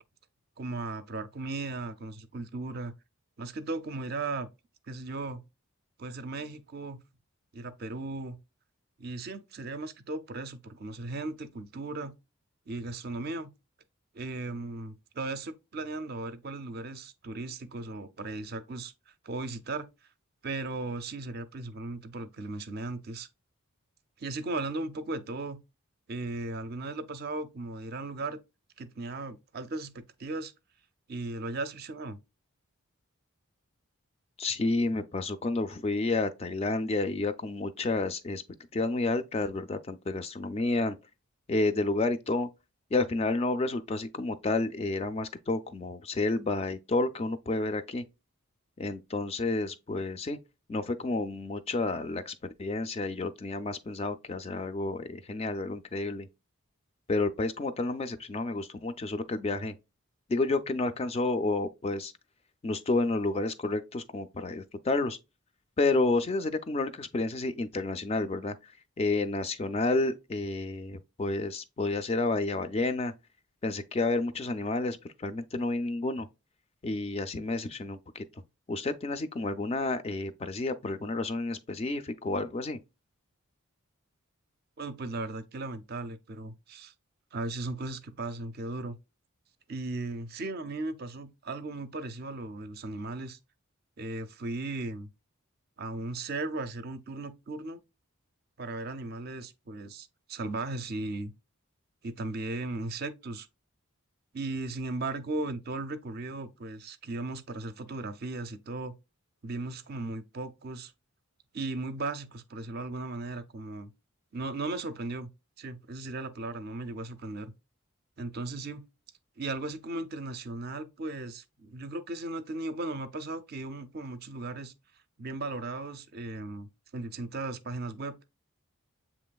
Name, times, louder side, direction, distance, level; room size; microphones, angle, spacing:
voice 1, 0.6-2.9 3.4-4.5 4.9-5.4 6.0-7.0 7.5-8.4 9.0-12.1 12.7-13.5 14.1-18.9 19.2-19.9 20.4-23.3 24.2-25.6 26.1-28.4 28.8-30.5 31.1-32.2 84.8-86.9 87.3-89.0 89.7-93.4 94.0-95.1 95.8-97.8 98.6-101.3 102.0-103.5 104.3-108.9 109.4-110.9 111.5-113.9 114.3-115.3 115.6-117.5 118.2-118.9 119.4-124.7 125.2-128.2, right 2 dB, 45° right, 0.4 m, -36 dB
voice 2, 34.4-38.4 38.7-41.0 41.5-42.5 42.9-48.0 48.8-50.4 50.7-56.3 57.1-59.7 60.3-62.1 62.6-65.2 65.8-68.7 69.0-73.1 73.6-76.3 76.8-78.2 78.7-82.8, left 2 dB, 25° left, 0.3 m, -30 dB
7.4 x 3.0 x 2.2 m
head